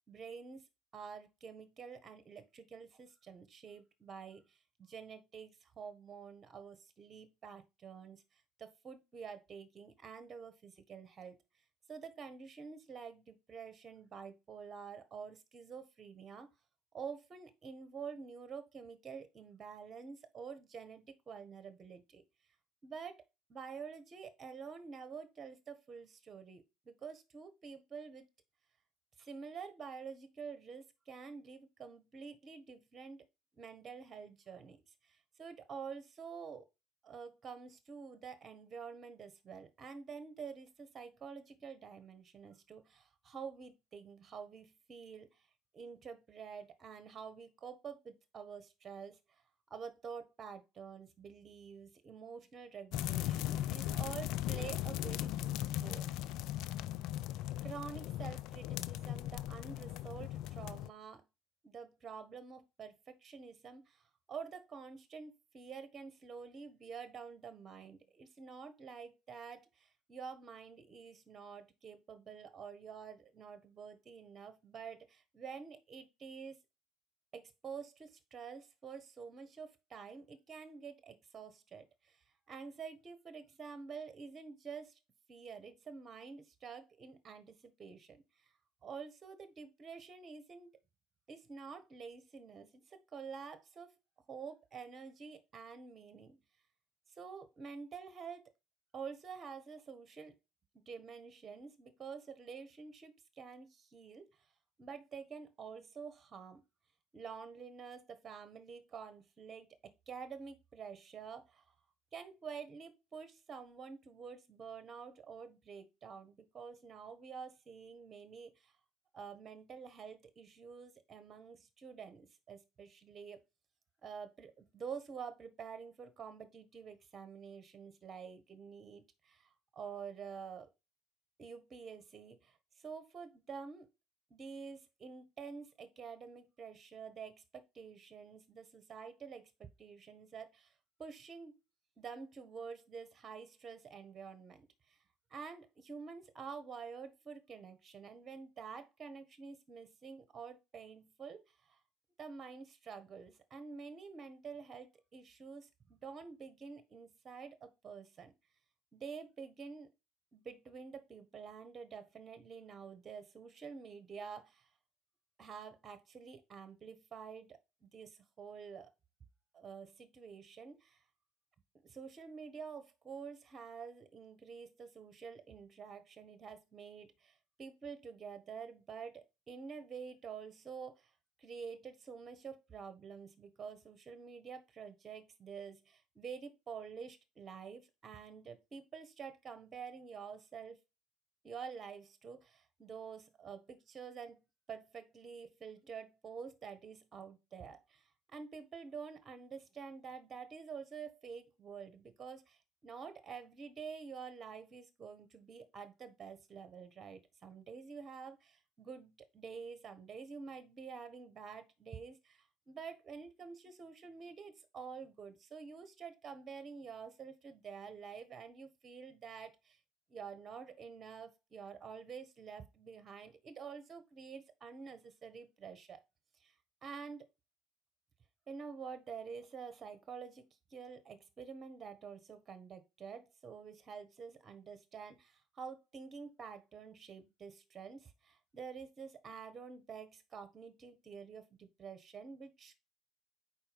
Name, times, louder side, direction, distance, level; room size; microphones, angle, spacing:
voice 1, 0.1-0.6 0.9-8.2 8.6-11.3 11.9-16.5 16.9-22.2 22.8-23.2 23.5-28.3 29.2-33.2 33.6-34.8 35.0-36.7 37.0-45.3 45.7-49.2 49.7-56.3 57.6-61.3 61.6-64.0 64.3-76.6 77.3-82.2 82.5-85.0 85.3-88.2 88.8-90.7 91.3-93.9 94.3-96.4 97.2-98.4 98.9-100.3 100.8-104.3 104.8-106.6 107.1-109.8 110.1-111.6 112.1-118.7 119.1-123.4 124.0-130.7 131.4-132.6 132.8-133.9 134.3-140.7 141.0-141.6 142.0-144.7 145.3-151.4 151.7-151.8 152.2-158.3 158.9-159.9 160.3-164.7 165.4-168.9 169.5-171.0 171.8-181.1 181.4-190.8 191.4-194.4 194.7-219.8 220.1-226.0 226.4-226.5 226.8-227.2 228.5-230.4 230.7-242.7, right 6 dB, 40° right, 1.2 m, -48 dB
sound 1, 52.9-60.9, left 13 dB, 65° left, 0.3 m, -38 dB
4.6 x 4.5 x 5.2 m
hypercardioid pair, 65°, 0 cm